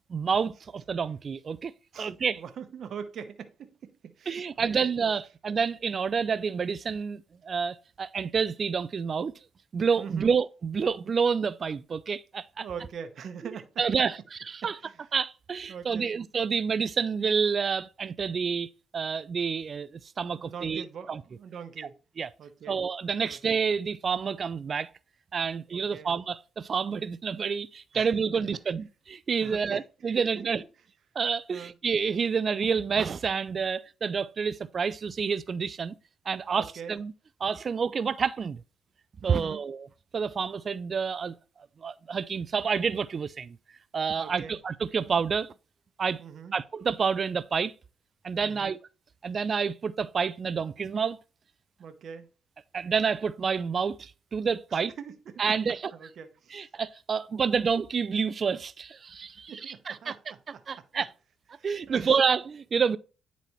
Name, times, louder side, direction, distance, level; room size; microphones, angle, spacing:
voice 1, 0.1-1.7 2.0-2.4 4.3-9.3 9.7-12.6 13.8-14.8 15.1-21.2 21.8-21.9 22.2-22.3 22.7-24.9 25.3-30.6 31.2-36.0 36.3-37.1 37.4-38.6 39.2-39.9 40.1-41.3 41.8-43.6 43.9-45.5 46.0-46.2 46.5-47.7 48.2-48.8 49.2-51.2 52.7-54.9 55.4-55.8 56.5-60.1 60.7-61.1 61.6-63.0, right 6 dB, 45° right, 0.4 m, -28 dB
voice 2, 1.9-4.9 10.0-10.3 12.6-13.8 14.6-15.0 15.7-16.2 20.3-22.0 22.4-22.8 23.3-23.4 25.7-26.1 27.9-28.1 29.4-29.8 30.4-30.5 31.5-31.7 36.5-37.0 39.2-39.6 44.2-44.6 46.2-46.5 48.4-48.7 51.8-52.3 54.7-55.6 55.9-56.7 59.5-61.1 61.5-62.1, right 7 dB, 60° right, 0.8 m, -43 dB
9.8 x 4.1 x 3.0 m
cardioid pair, 90°, 0 cm